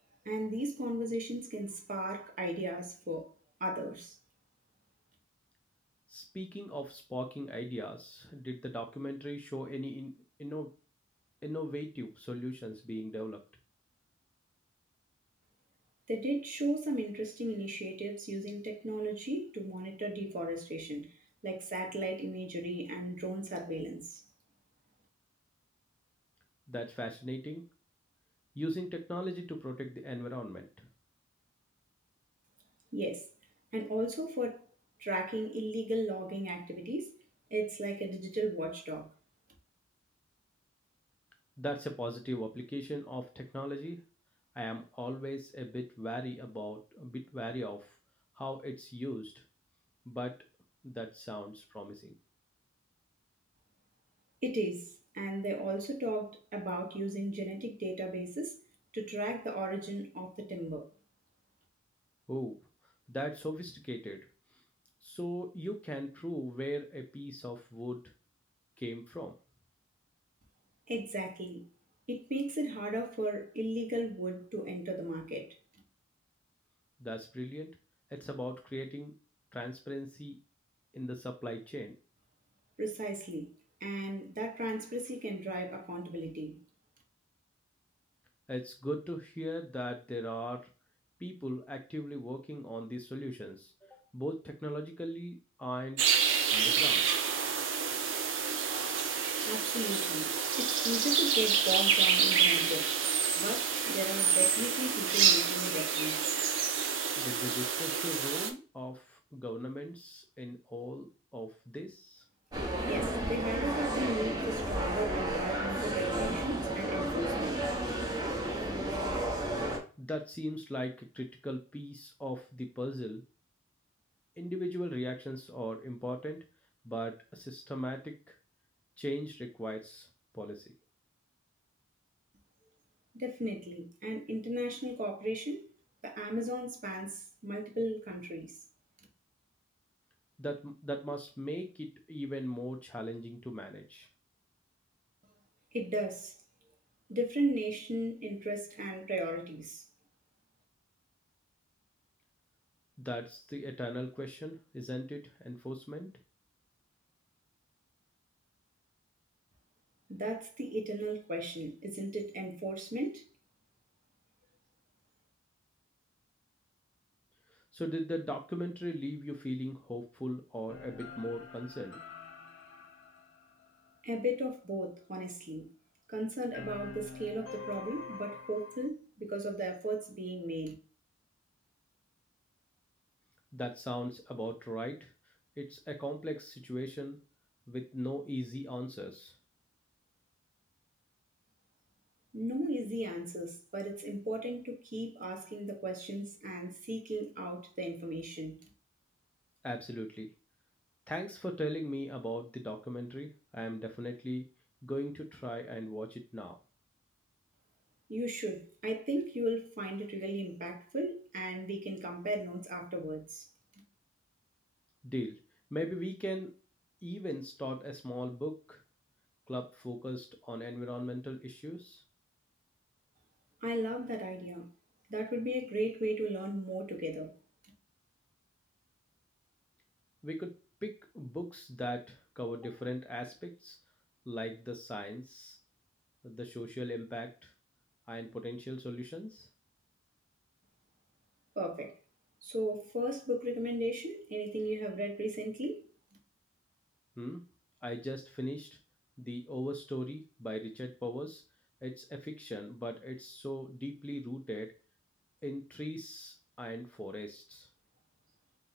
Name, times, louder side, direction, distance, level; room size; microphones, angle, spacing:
voice 1, 0.2-3.3 3.6-4.1 16.1-21.1 21.4-24.2 32.9-33.2 33.7-34.6 35.0-37.1 37.5-39.1 54.4-58.6 58.9-60.8 70.9-71.6 72.1-75.5 82.8-83.5 83.8-86.6 99.4-100.3 100.6-102.9 103.4-106.3 112.9-118.0 133.1-135.7 136.0-138.5 145.7-146.3 147.1-149.8 160.1-163.2 174.0-175.7 176.1-180.7 192.3-198.6 208.1-213.5 223.6-224.7 225.1-227.3 241.6-241.9 242.4-245.9, right 1 dB, 40° right, 0.9 m, -36 dB
voice 2, 6.1-10.1 10.4-10.7 11.4-13.4 26.7-27.6 28.6-30.9 41.6-44.0 44.6-48.0 48.4-49.4 50.1-50.4 50.8-52.1 62.3-62.6 63.1-64.2 64.5-64.6 65.0-68.1 68.8-69.3 77.0-77.7 78.1-79.1 79.5-80.4 80.9-81.9 88.5-90.7 91.2-96.1 96.5-97.1 107.2-112.2 120.0-123.2 124.4-126.4 126.8-128.4 129.0-130.1 130.3-130.7 140.4-144.1 153.0-156.1 167.5-172.0 183.5-185.1 185.6-187.2 187.7-189.3 199.6-200.3 201.1-204.4 204.8-206.6 215.0-215.3 215.7-216.5 217.0-218.8 219.5-222.0 230.2-230.5 230.8-233.8 234.3-235.6 236.2-237.5 238.1-239.5 247.2-247.4 247.8-248.8 249.2-251.4 251.8-254.7 255.4-257.7, equal, 5° left, 0.4 m, -39 dB
sound 1, 96.0-108.5, right 7 dB, 65° right, 0.6 m, -28 dB
sound 2, 112.5-119.8, right 1 dB, 20° right, 0.9 m, -33 dB
sound 3, 170.7-174.3 176.5-178.9, left 5 dB, 65° left, 0.8 m, -47 dB
4.0 x 2.8 x 3.9 m
head